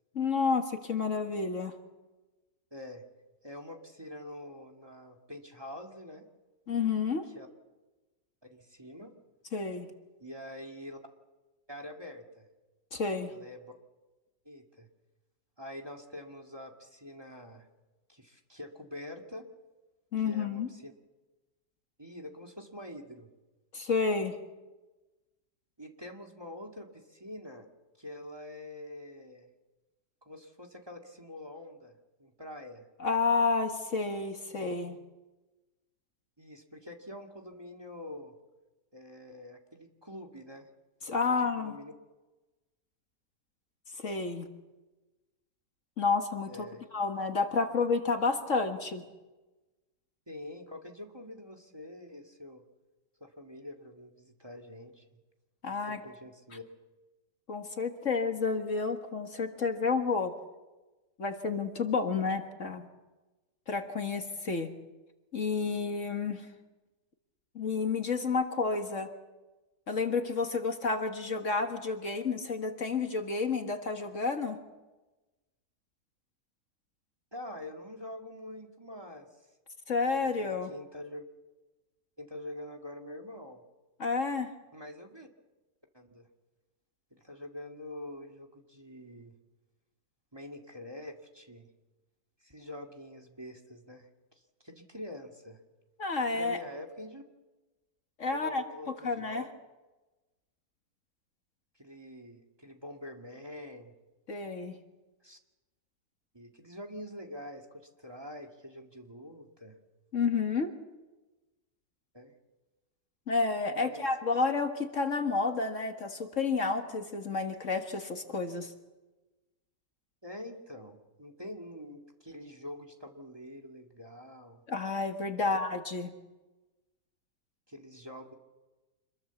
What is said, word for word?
Nossa, que maravilha. É, é uma piscina no, na penthouse, né? Que Uhum, é lá em cima. sei, E aí lá é área aberta. Ela sei. é bonita. Aí nós temos a piscina que, f- que é coberta, que é uma Uhum, piscina ida, como se fosse uma hidro. sei. E temos uma outra piscina que ela é como se fosse aquela que simula onda em praia. Ah, sei, sei. Isso, porque aqui é um condomínio, é, aquele clube, né? Como se fosse um condomínio. Ah, sei. Nossa, muito É, legal, né? Dá para aproveitar bastante. sim, qualquer dia eu convido você e seu, sua família para vir visitar a gente. Faz tempo que a Ah, gente não se vê. com certeza, viu? Com certeza eu vou. Vai ser muito bom, né? Para para conhecer. E, e me diz uma coisa. Eu lembro que você gostava de jogar videogame. Você ainda tem videogame? Ainda tá jogando? Ah, eu não jogo muito, mas é, Sério? quem tá, jo- quem tá jogando agora é meu irmão. É? Mas eu vejo jogando. Ele tá jogando jogo de Minecraft, esses joguinhos bestas, né? Que, que é de criança. Ah, Que na minha é, época a gente é a jogava aquele outro época, jogo, né? aquele, aquele Bomberman, Sei. e aqueles joguinhos legais, Counter-Strike, que é jogo de luta, Uhum. né? É, é que Mas agora é o que tá na moda, né? Tá super em alta esses Minecraft, essas coisas. é então, não tem um- aquele jogo de tabuleiro legal, Ah, é né? verdade. Aqueles jogos.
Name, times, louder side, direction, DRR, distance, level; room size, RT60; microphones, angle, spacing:
voice 1, 0.2-1.7 6.7-7.3 9.5-9.9 12.9-13.3 20.1-20.7 23.7-24.4 33.0-35.0 41.1-41.8 44.0-44.5 46.0-46.5 46.9-49.0 55.6-56.0 57.5-60.3 61.2-62.9 63.7-64.7 65.3-66.5 67.6-69.1 69.9-74.6 79.9-80.7 84.0-84.5 96.0-96.6 98.2-99.4 104.3-104.7 110.1-110.7 113.3-118.7 124.7-126.1, left 4 dB, 55° left, 5 dB, 1.9 m, -30 dB
voice 2, 2.7-3.0 3.4-6.2 7.4-7.5 8.5-9.1 10.2-11.0 11.7-12.5 13.3-13.6 14.5-14.9 15.6-17.7 18.1-19.4 20.2-20.9 22.0-23.3 25.8-27.7 28.0-29.5 30.3-31.9 32.2-32.9 36.4-38.3 38.9-40.7 41.1-41.2 41.6-41.9 46.5-46.8 50.3-52.6 53.2-55.1 55.7-56.6 77.3-79.3 80.2-81.2 82.2-83.6 84.7-85.3 85.9-86.3 87.1-89.3 90.3-91.7 92.4-94.1 94.6-95.6 96.3-97.2 98.3-99.5 101.8-103.9 105.2-105.4 106.3-109.7 112.1-112.3 113.7-114.0 120.2-124.6 125.4-125.6 127.7-128.3, left 1 dB, 15° right, 2 dB, 2.2 m, -45 dB
26.0 x 22.0 x 7.2 m, 1.1 s
omnidirectional pair, 1.6 m